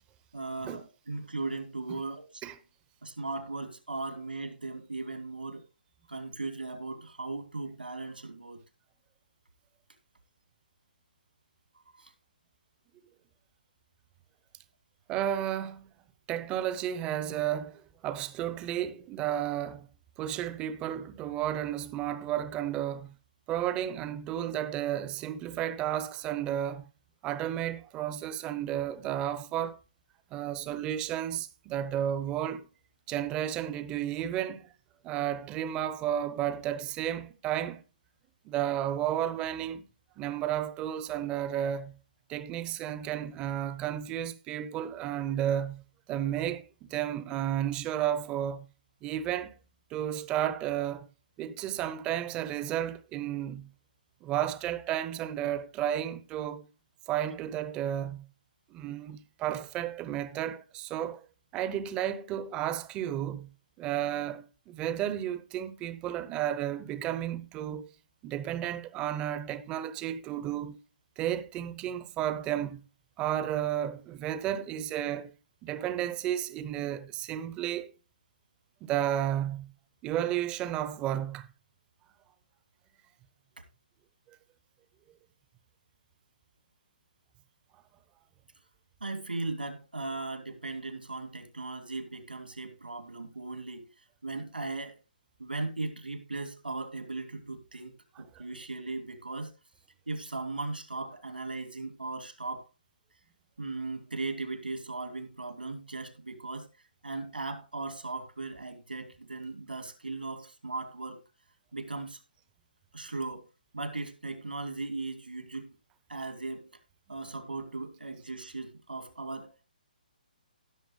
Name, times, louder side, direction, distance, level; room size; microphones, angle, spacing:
voice 1, 0.3-2.5 3.0-5.6 6.1-8.6 12.0-12.1 83.6-83.7 89.0-95.0 95.4-99.5 100.1-102.6 103.6-106.7 107.0-111.2 111.7-112.2 112.9-113.5 113.7-115.7 116.1-116.7 117.1-119.5, right 3 dB, 80° right, 3.0 m, -37 dB
voice 2, 15.1-15.9 16.3-19.9 20.2-23.1 23.5-26.9 27.2-29.8 30.3-32.7 33.1-34.7 35.0-37.8 38.4-39.8 40.2-42.0 42.3-48.7 49.0-49.6 49.9-51.1 51.4-53.7 54.2-56.7 57.1-58.3 58.7-61.3 61.5-67.9 68.2-70.8 71.2-72.9 73.2-75.4 75.6-77.9 78.8-79.7 80.0-81.5, right 11 dB, 20° right, 0.8 m, -32 dB
16.5 x 7.0 x 3.2 m
figure-of-eight pair, 135°, 5 cm